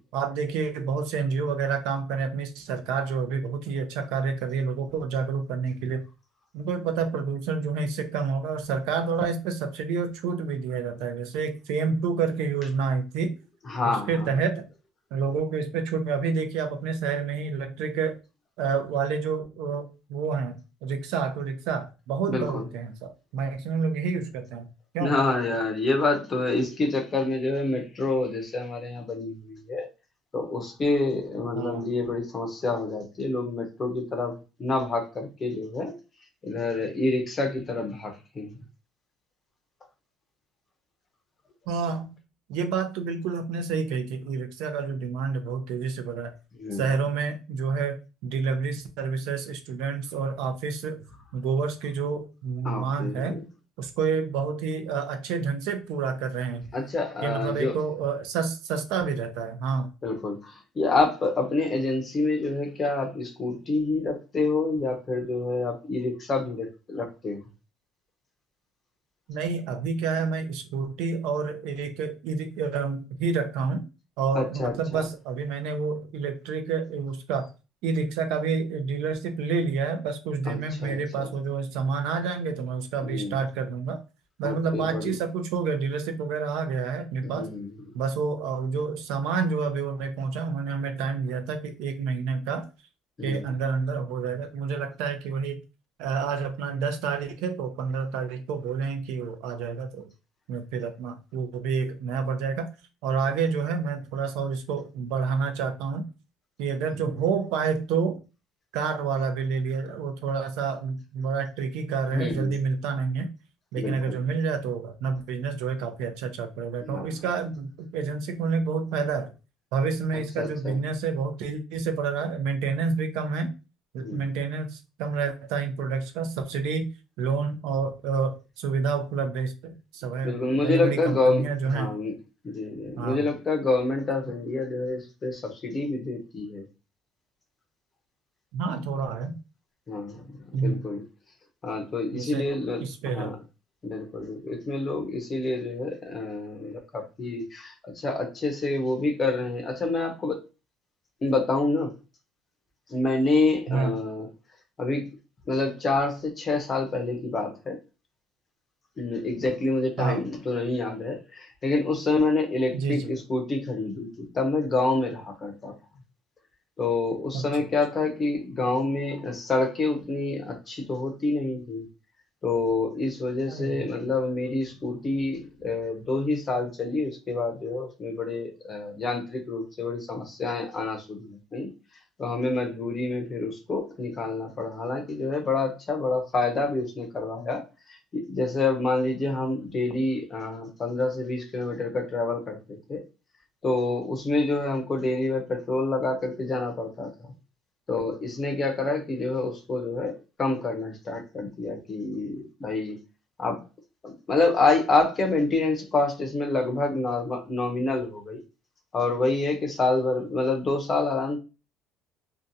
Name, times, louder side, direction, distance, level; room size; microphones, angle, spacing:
voice 1, 0.1-6.0 6.5-13.3 13.8-14.7 15.1-18.2 18.6-24.7 24.9-25.2 31.5-31.9 41.7-42.2 42.5-46.3 46.7-51.0 51.3-53.4 53.8-56.7 57.2-59.9 69.3-73.8 74.2-77.5 77.8-84.0 84.4-87.5 87.9-92.7 93.2-95.6 96.0-100.1 100.5-102.7 103.0-106.1 106.6-108.2 108.7-113.3 113.7-119.3 119.7-123.5 123.9-126.9 127.2-131.9 133.0-133.2 138.5-139.4 140.5-140.8 142.1-142.4 142.8-143.4 153.7-154.0 160.0-160.2 162.7-163.1 167.3-167.7 173.5-173.9, right 5 dB, 85° right, 0.5 m, -29 dB
voice 2, 13.7-14.3 22.3-22.6 25.0-29.9 30.3-35.9 36.4-38.5 46.6-46.9 52.6-53.4 56.7-57.8 60.0-67.4 74.3-75.0 80.5-81.0 83.0-83.4 84.4-85.1 87.2-87.7 93.2-93.4 112.1-112.6 113.8-114.2 116.8-117.1 120.4-120.8 124.0-124.3 130.2-132.1 132.4-136.6 139.9-140.2 140.6-141.0 141.6-143.4 143.8-150.4 151.2-151.9 152.9-154.3 154.8-155.1 155.5-157.8 159.0-165.7 166.8-171.9 172.4-181.7 182.2-187.6 187.9-193.0 193.6-197.3 197.9-203.0 203.4-203.6 204.0-208.4 208.9-211.4, left 3 dB, 20° left, 0.5 m, -27 dB
2.6 x 2.2 x 2.6 m
cardioid pair, 175°, 0 cm